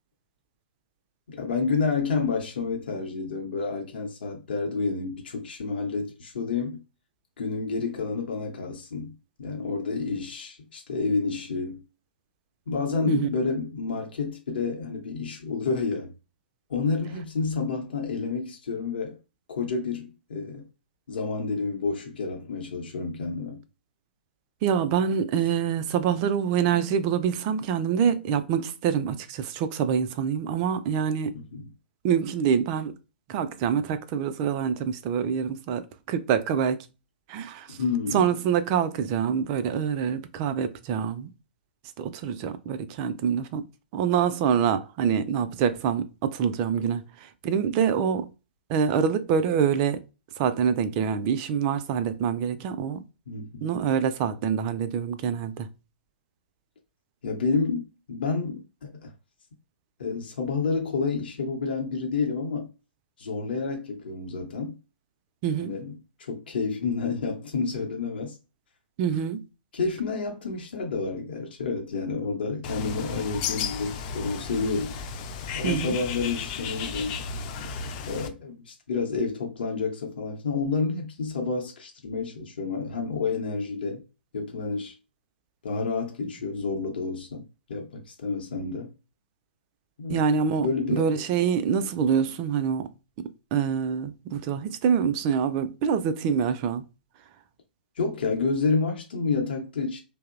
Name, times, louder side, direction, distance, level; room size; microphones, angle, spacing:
voice 1, 1.3-6.8 7.4-11.8 12.7-16.1 16.7-19.2 19.5-20.6 21.1-23.6 31.3-31.6 37.7-38.2 53.3-53.7 57.2-59.1 60.0-62.7 63.2-64.8 65.6-65.9 66.2-68.4 69.7-74.9 75.5-77.2 78.1-84.0 84.3-84.9 85.6-87.4 87.7-88.9 90.0-90.2 90.6-91.1 98.0-100.0, left 4 dB, 65° left, 0.7 m, -29 dB
voice 2, 24.6-31.3 32.0-32.9 33.3-36.9 37.3-37.8 38.1-41.3 42.0-43.6 43.9-48.3 48.7-50.0 50.4-53.0 53.6-55.7 65.4-65.7 69.0-69.4 75.6-76.0 90.1-92.9 93.2-96.8, right 7 dB, 35° right, 0.4 m, -26 dB
Bird, 72.6-78.3, left 6 dB, 40° left, 0.4 m, -34 dB
2.7 x 2.0 x 2.4 m
figure-of-eight pair, 120°, 6 cm